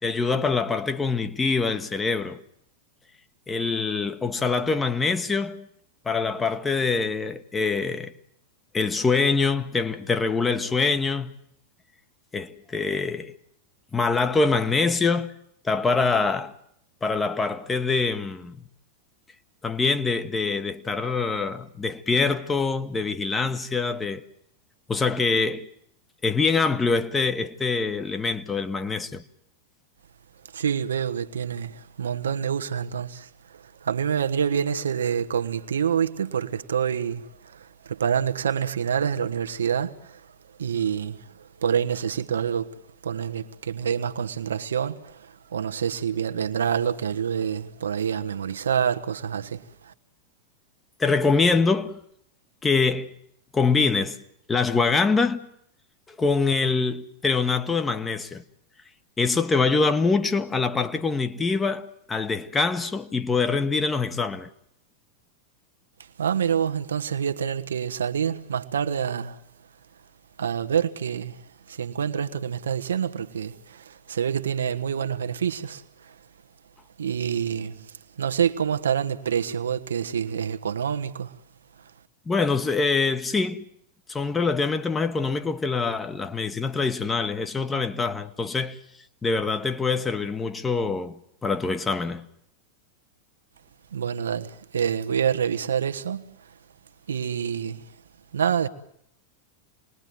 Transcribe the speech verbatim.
te ayuda para la parte cognitiva del cerebro. El oxalato de magnesio para la parte de eh, el sueño, te, te regula el sueño. Este, malato de magnesio está para, para la parte de también de, de, de estar despierto, de vigilancia, de, o sea que es bien amplio este, este elemento del magnesio. Sí, veo que tiene un montón de usos entonces. A mí me vendría bien ese de cognitivo, ¿viste? Porque estoy preparando exámenes finales de la universidad y por ahí necesito algo poner que me dé más concentración, o no sé si vendrá algo que ayude por ahí a memorizar, cosas así. Te recomiendo que combines la ashwagandha con el treonato de magnesio. Eso te va a ayudar mucho a la parte cognitiva, al descanso y poder rendir en los exámenes. Ah, mira vos, entonces voy a tener que salir más tarde a, a ver que, si encuentro esto que me estás diciendo, porque se ve que tiene muy buenos beneficios. Y no sé cómo estarán de precios, vos qué decís, ¿es económico? Bueno, eh, sí, son relativamente más económicos que la- las medicinas tradicionales. Eso es otra ventaja. Entonces, de verdad te puede servir mucho para tus exámenes. Bueno, dale, eh, voy a revisar eso y nada,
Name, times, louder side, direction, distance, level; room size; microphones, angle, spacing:
voice 1, 0.0-2.4 3.5-5.7 6.0-8.1 8.7-11.4 12.3-13.3 13.9-15.3 15.6-16.5 17.0-18.6 19.6-24.2 24.9-25.7 26.2-29.2 51.0-52.0 52.6-53.1 53.5-54.2 54.5-55.4 56.2-58.4 59.2-64.5 82.3-83.6 84.1-88.8 89.2-92.3, left 4 dB, 15° left, 1.3 m, -24 dB
voice 2, 30.5-40.3 40.6-49.9 66.2-69.4 70.4-71.4 71.7-76.1 77.0-81.4 93.9-96.5 97.1-97.9 98.3-98.7, right 8 dB, 65° right, 1.3 m, -27 dB
27.5 x 21.0 x 9.2 m
figure-of-eight pair, 90°, 0 cm